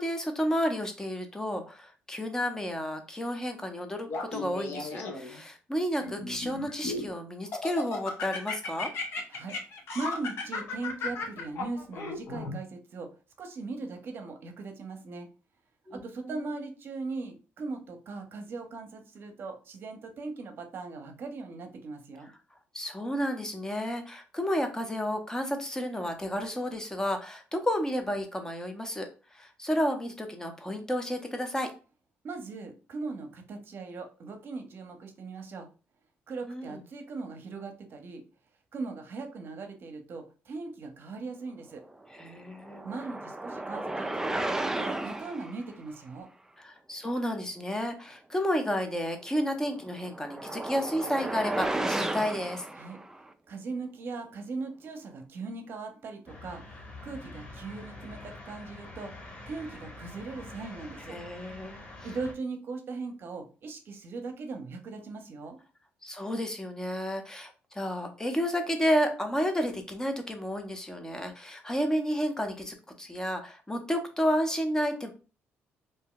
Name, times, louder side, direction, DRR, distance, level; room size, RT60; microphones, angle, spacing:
voice 1, 0.0-8.9 15.9-16.5 22.7-31.7 36.5-36.8 42.1-42.8 46.6-52.6 61.1-61.8 66.0-75.1, equal, 15° left, 6 dB, 0.7 m, -31 dB
Laughter, 4.1-5.4 6.0-7.1 7.5-12.5, left 3 dB, 65° left, 0.8 m, -35 dB
voice 2, 9.9-13.1 13.4-15.3 15.9-22.3 32.2-35.7 36.3-38.2 38.7-41.8 42.8-46.3 52.8-53.0 53.5-56.6 57.0-59.1 59.5-61.2 62.0-65.6, right 3 dB, 55° right, 5 dB, 0.7 m, -39 dB
sound 1, 42.0-45.6 49.5-53.3, right 2 dB, 10° right, 0.3 m, -33 dB
sound 2, 56.3-62.3, left 2 dB, 30° left, 1.2 m, -46 dB
2.7 x 2.2 x 3.7 m, 0.34 s
cardioid pair, 80°, 5 cm